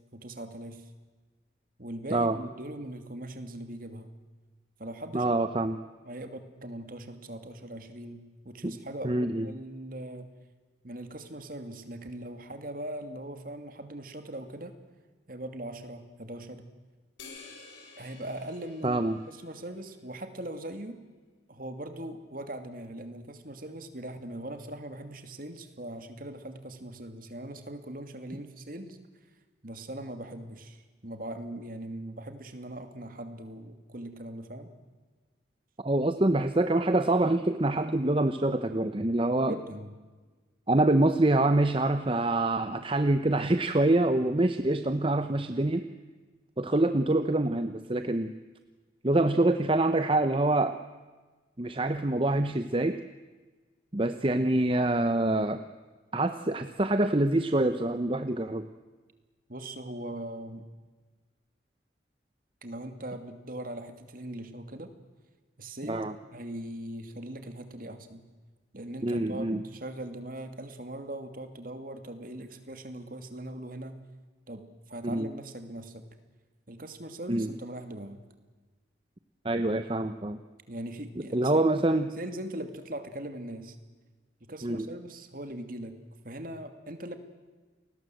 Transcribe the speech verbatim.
وتسعة آلاف، والباقي اه بيدوله من الكوميشنز اللي بيجيبها. فلو حد شاطر اه فاهم. هيقبض تمنتاشر تسعتاشر عشرين، وتشيز حاجة أكبر من امم ال من الكاستمر سيرفيس. لكن لو حاجة بقى اللي هو فاهم حد مش شاطر أو كده، هيقبض له عشرة حداشر، هيبقى أقل من فاهم. الكاستمر سيرفيس. وحتى لو زيه، هو برضو وجع دماغ، لأن الكاستمر سيرفيس بيريح دماغ، وأنا بصراحة ما بحبش السيلز، فعشان كده دخلت كاستمر سيرفيس. يعني أنا أصحابي كلهم شغالين في سيلز، بس أنا ما بحبش ما بع... يعني ما بحبش إن أنا أقنع حد وكل الكلام ده، فاهم؟ او اصلا بحسها كمان حاجه صعبه ان انت تقنع حد بلغه مش لغتك برضه، يعني اللي هو جدا. انا بالمصري ها ماشي عارف آه، اتحلل كده عليك شويه وماشي قشطه، ممكن اعرف امشي الدنيا وادخل لك من طرق كده معينه، بس لكن لغه مش لغتي فعلا عندك حق، اللي هو مش عارف الموضوع هيمشي ازاي. بس يعني آه، حاسس حاسسها حاجه في اللذيذ شويه بصراحه إن الواحد يجربها. بص، هو لو أنت بتدور على حتة الإنجليش أو كده، السيلز اه هيخلي لك الحتة دي أحسن. لأن أنت هتقعد امم تشغل دماغك ألف مرة، وتقعد تدور طب إيه الإكسبريشن الكويس اللي أنا أقوله هنا، طب فهتعلم امم نفسك بنفسك. الكاستمر سيرفيس أنت امم مريح دماغك. ايوه ايوه فاهم فاهم. يعني في اللي هو سيلز مثلا سيلز أنت اللي بتطلع تكلم الناس، الكاستمر مم. سيرفيس هو اللي بيجي لك، فهنا أنت اللي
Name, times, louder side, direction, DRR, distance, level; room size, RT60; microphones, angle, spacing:
voice 1, 0.1-0.9 1.8-4.1 4.8-5.6 6.0-10.3 10.8-14.7 15.3-16.7 18.0-21.0 21.5-29.0 29.6-34.7 39.5-39.9 59.5-60.6 62.6-64.9 65.6-68.2 68.7-73.9 74.5-76.0 76.7-78.2 80.7-83.8 84.5-85.9 86.2-87.2, right 1 dB, 45° right, 8 dB, 2.6 m, -40 dB
voice 2, 5.1-5.8 8.6-8.7 9.0-9.5 18.8-19.2 35.8-39.5 40.7-45.8 46.6-48.3 49.0-50.8 51.6-53.0 53.9-55.6 56.1-58.7 65.9-66.1 69.0-69.6 75.0-75.3 77.3-77.5 79.4-80.4 81.3-82.1 84.6-84.9, right 2 dB, 30° right, 10 dB, 0.8 m, -25 dB
sound 1, 17.2-19.9, left 4 dB, 85° left, 5.1 m, -50 dB
29.0 x 20.5 x 7.8 m, 1.3 s
head